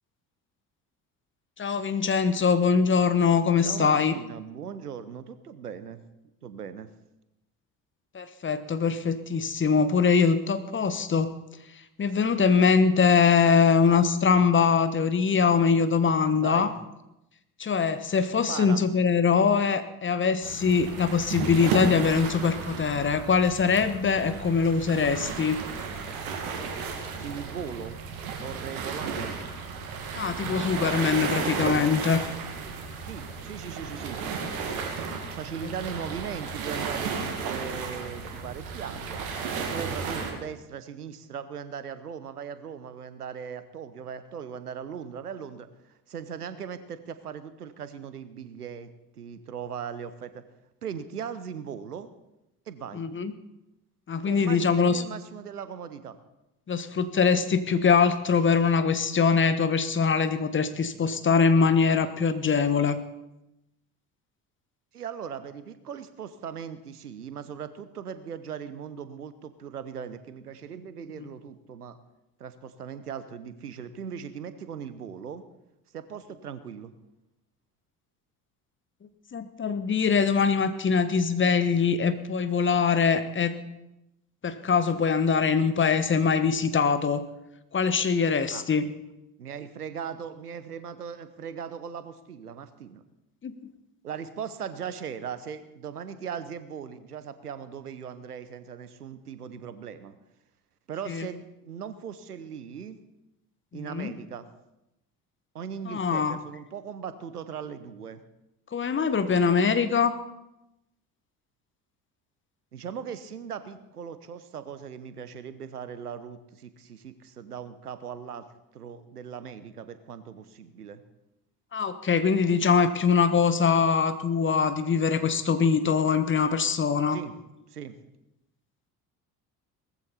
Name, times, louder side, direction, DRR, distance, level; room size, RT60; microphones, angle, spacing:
voice 1, 1.6-4.1 8.1-11.3 12.0-16.7 17.6-25.6 30.1-32.2 52.9-53.3 54.1-55.0 56.7-63.0 71.2-71.3 79.3-83.5 84.4-87.2 87.7-88.9 93.4-93.7 101.1-101.3 103.7-104.1 105.9-106.4 108.7-110.1 121.7-127.2, left 5 dB, 25° left, 11 dB, 1.3 m, -23 dB
voice 2, 3.6-6.0 6.4-6.9 16.4-16.7 18.5-18.8 27.2-28.0 28.3-29.3 33.1-34.2 35.3-39.2 39.7-50.4 50.8-52.1 52.7-53.1 54.2-56.2 64.9-72.0 72.4-75.4 75.9-76.9 88.5-88.6 89.4-93.0 94.0-100.1 100.9-103.0 103.7-104.5 105.5-108.2 112.7-118.5 118.7-121.0 127.1-127.3 127.7-127.9, right 7 dB, 85° right, 13 dB, 0.9 m, -39 dB
sound 1, 20.4-40.3, right 5 dB, 65° right, 2.5 m, -33 dB
18.5 x 14.5 x 4.2 m, 0.89 s
figure-of-eight pair, 55°, 45 cm